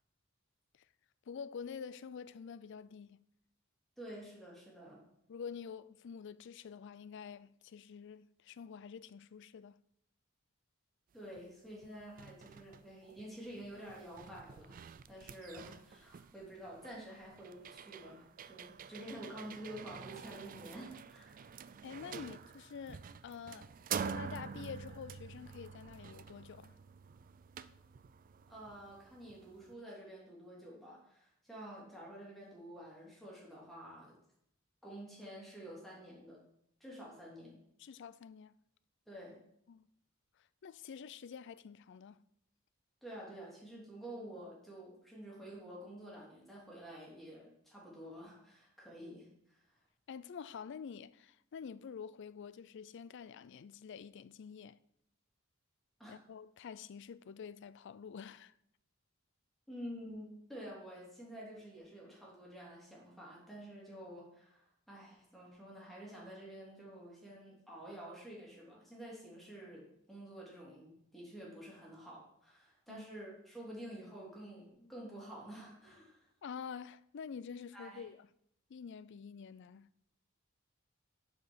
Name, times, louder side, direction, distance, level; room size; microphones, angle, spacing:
voice 1, 1.3-3.2 5.3-9.8 21.8-23.7 24.0-26.8 37.8-38.5 39.7-39.9 40.6-42.2 50.1-54.8 56.1-58.5 72.9-73.1 76.4-78.3 78.7-79.9, left 6 dB, 60° left, 0.4 m, -47 dB
voice 2, 4.0-5.0 11.1-14.7 15.1-21.7 28.5-34.2 34.8-36.4 36.8-37.6 39.1-39.4 43.0-49.6 56.0-56.1 59.7-76.2 77.7-78.1, right 1 dB, ahead, 3.0 m, -49 dB
sound 1, 11.4-11.5 11.8-29.7, right 7 dB, 40° right, 0.4 m, -48 dB
8.1 x 5.1 x 6.2 m
head